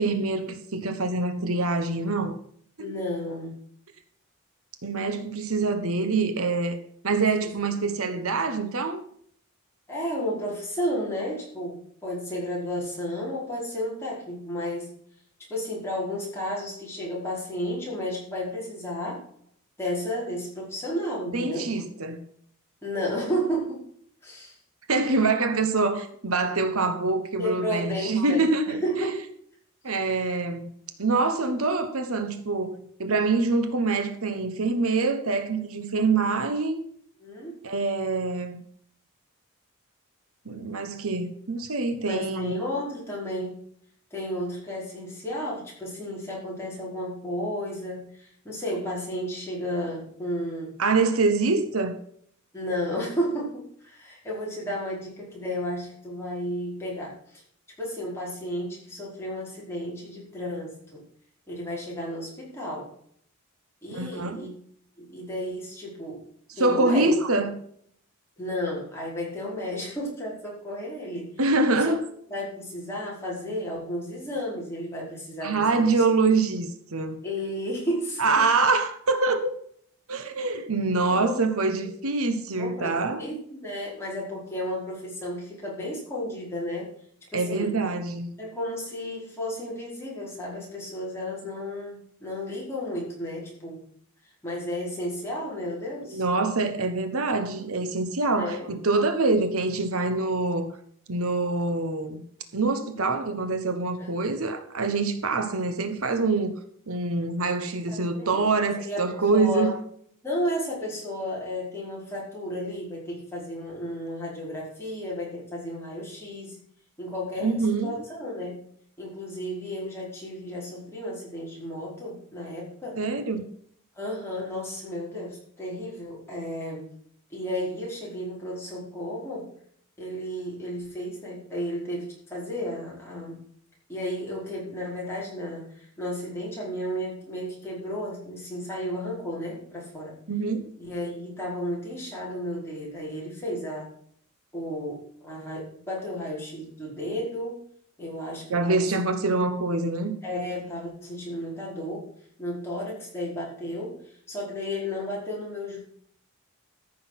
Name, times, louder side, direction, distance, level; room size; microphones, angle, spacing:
voice 1, 0.0-2.4 4.8-6.8 7.0-9.0 21.3-22.2 24.9-29.1 29.8-30.7 31.0-36.8 37.6-38.6 40.4-42.5 50.8-52.0 63.9-64.5 66.5-67.6 71.4-72.1 75.4-77.2 78.2-79.6 80.1-83.2 87.3-88.3 96.1-100.7 101.1-102.2 102.5-106.6 106.9-109.7 117.4-117.9 123.0-123.5 140.3-140.7 148.5-150.2, right 3 dB, 70° right, 1.2 m, -25 dB
voice 2, 2.8-3.6 7.3-7.5 9.9-14.9 15.5-19.2 19.8-21.7 22.8-23.8 24.2-24.6 27.4-29.2 37.2-37.6 42.1-43.6 44.1-50.7 52.5-57.4 57.8-61.0 61.5-62.9 63.8-64.5 65.0-66.2 66.6-67.1 68.4-71.3 71.8-72.0 72.3-75.9 77.2-78.2 81.2-81.4 82.6-86.9 87.3-87.7 88.4-93.8 94.4-96.2 98.4-98.6 104.0-104.1 107.9-108.5 108.8-109.0 109.3-109.7 110.2-116.6 117.0-118.6 119.0-123.0 124.0-126.9 127.3-129.5 130.0-133.4 133.9-140.1 140.8-143.9 144.5-147.6 148.0-148.9 150.2-152.1 152.4-154.0 154.3-155.8, equal, 10° left, 5.1 m, -33 dB
14.0 x 6.5 x 6.0 m
head